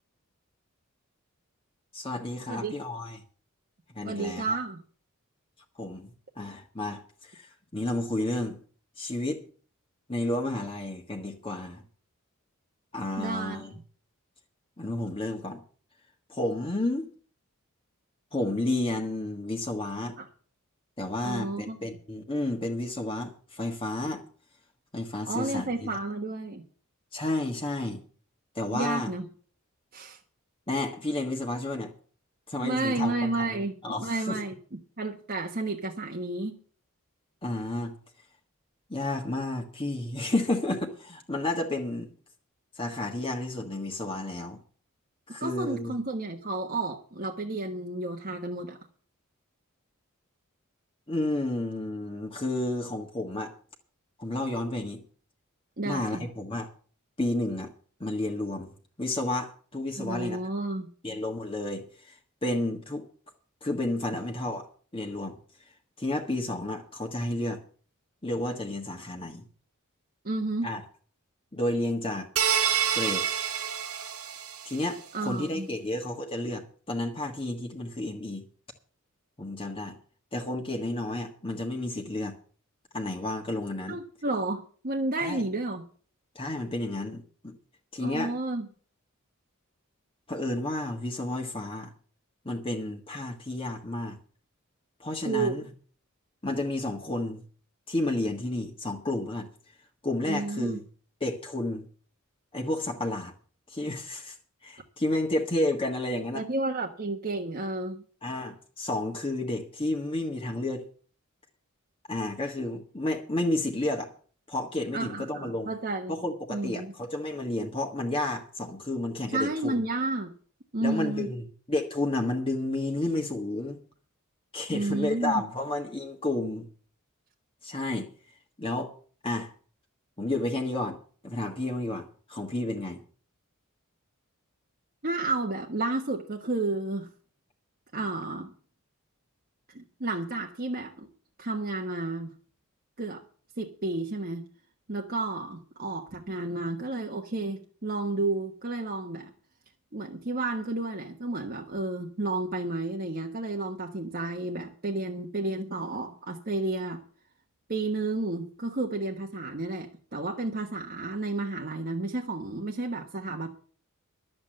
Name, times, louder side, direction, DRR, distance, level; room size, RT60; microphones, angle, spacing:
voice 1, 1.9-3.2 3.9-4.6 5.8-6.1 6.4-8.6 9.0-9.4 10.1-11.8 12.9-13.7 14.8-15.6 16.3-17.1 18.3-20.2 21.0-24.2 24.9-26.0 27.1-28.0 28.5-29.1 30.7-31.9 32.5-34.4 37.4-37.9 38.9-42.1 42.7-44.6 45.3-45.9 51.1-53.5 54.2-55.0 55.8-56.7 57.2-57.7 58.0-58.7 59.0-60.4 61.0-63.0 63.6-64.7 64.9-65.4 66.0-67.6 68.2-69.4 70.6-70.8 71.5-72.3 72.9-73.2 74.6-78.4 79.4-80.0 80.3-82.4 82.9-84.0 85.2-85.4 86.3-87.5 87.9-88.3 90.3-91.9 92.4-94.2 95.0-95.6 96.4-97.4 97.9-99.5 100.0-100.8 101.2-101.8 102.5-103.3 103.7-104.4 104.6-106.4 108.2-110.8 112.1-114.1 114.5-115.7 116.1-119.8 120.8-123.8 124.5-126.7 127.6-128.1 128.6-128.9 129.2-129.5 130.2-131.0 131.2-133.0, left 1 dB, 25° left, 2 dB, 1.4 m, -31 dB
voice 2, 2.5-2.8 4.0-4.8 13.2-13.6 20.2-20.3 21.2-21.8 25.2-26.6 28.7-29.3 29.9-30.2 32.6-36.6 45.4-48.8 55.8-56.3 60.0-60.9 70.2-70.7 75.1-75.7 83.9-85.8 88.0-88.7 95.2-95.5 100.3-100.8 106.3-108.0 114.9-116.2 116.5-116.9 119.3-120.3 120.7-121.3 124.7-125.4 135.0-137.1 137.9-138.5 139.7-141.1 141.4-142.3 143.0-143.2 143.6-144.4 144.9-149.3 149.9-157.0 157.7-163.5, right 2 dB, 45° right, 1 dB, 1.3 m, -31 dB
sound 1, 72.4-74.8, right 8 dB, 80° right, 1.5 m, -27 dB
12.0 x 7.8 x 7.6 m, 0.43 s
head